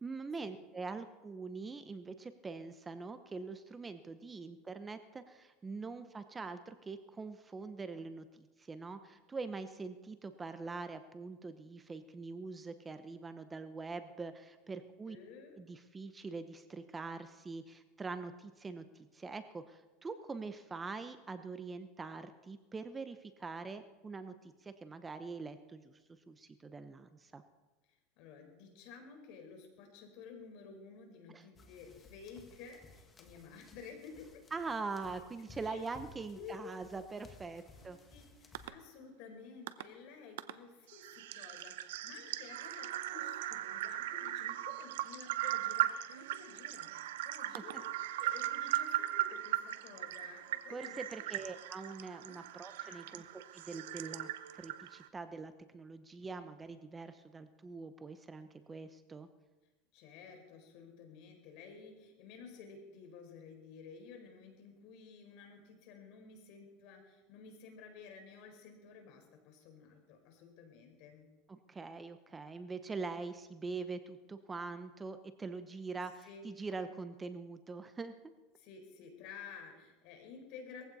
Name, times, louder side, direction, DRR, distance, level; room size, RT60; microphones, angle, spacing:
voice 1, 0.0-15.2 15.6-26.0 26.3-27.4 31.3-31.4 34.5-38.0 47.5-47.6 50.7-59.3 71.5-78.2, right 4 dB, 15° right, 10 dB, 0.9 m, -44 dB
voice 2, 15.1-15.6 28.2-34.4 35.6-36.0 36.3-36.5 37.8-47.9 48.2-51.0 52.8-53.2 59.9-71.3 76.2-76.5 78.6-80.9, left 5 dB, 60° left, 4 dB, 4.4 m, -53 dB
sound 1, 31.6-38.7, left 3 dB, 20° left, 1.8 m, -58 dB
sound 2, 38.5-38.7 39.7-39.8 40.4-40.5 40.9-55.1, right 13 dB, 85° right, 0.8 m, -38 dB
20.5 x 15.5 x 4.2 m, 1.2 s
supercardioid pair, 125°, 0 cm